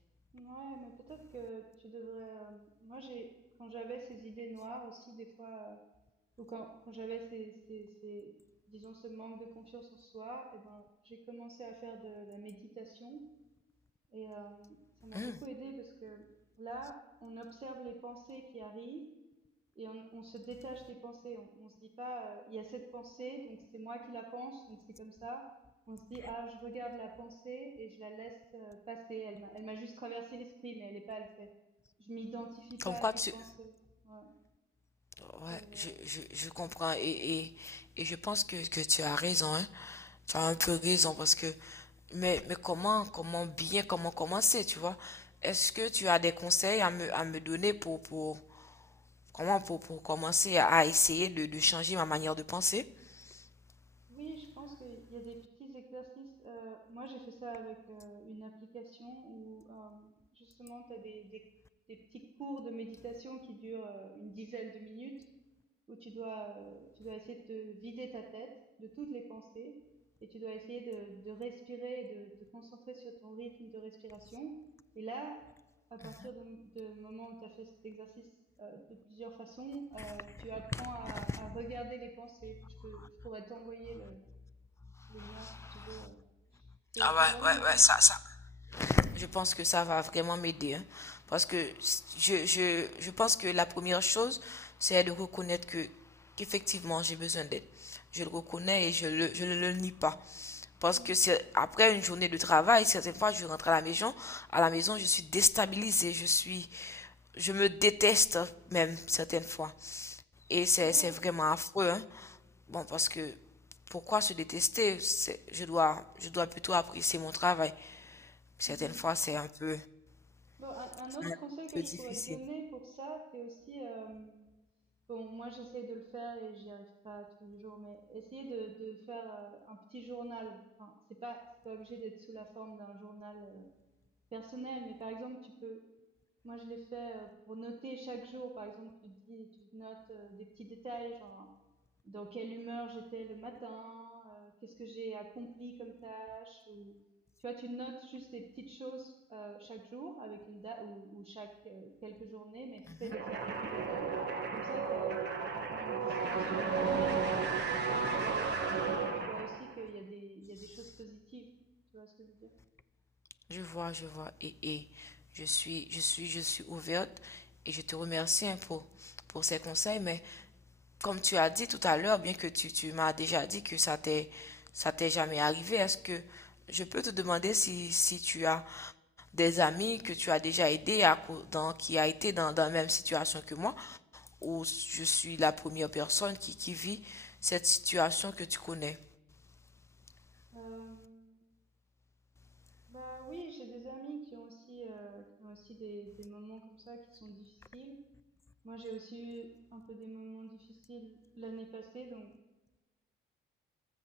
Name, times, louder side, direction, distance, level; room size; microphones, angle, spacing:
voice 1, 0.3-3.3 3.6-5.8 6.4-8.3 8.7-13.2 14.1-16.3 16.6-19.1 19.8-25.5 25.9-31.5 32.0-33.1 33.3-33.7 34.0-34.3 35.5-36.0 54.1-61.4 61.9-65.1 65.9-68.5 68.8-69.7 70.2-74.6 74.9-75.5 75.9-78.3 78.6-84.2 85.1-86.2 86.5-86.7 87.0-87.8 100.9-101.1 110.8-111.2 118.7-119.0 120.6-124.4 125.1-133.7 134.3-135.8 136.4-141.5 142.0-146.9 147.4-154.1 154.4-155.2 155.7-157.6 157.9-158.6 159.1-161.5 161.9-162.5 190.5-191.4 192.9-198.0 198.6-202.3, right 3 dB, 30° right, 1.1 m, -46 dB
voice 2, 32.8-33.3 35.2-48.7 49.3-53.5 76.0-76.1 85.2-86.1 86.9-88.4 88.7-95.9 96.4-110.2 110.5-112.4 112.7-113.4 113.9-118.3 118.6-119.9 121.2-121.4 121.7-122.4 163.5-170.5 171.0-178.9 179.3-189.0, left 3 dB, 15° left, 0.4 m, -32 dB
sound 1, 153.1-159.9, right 5 dB, 60° right, 1.2 m, -34 dB
19.0 x 7.5 x 2.8 m
cardioid pair, 90°, 20 cm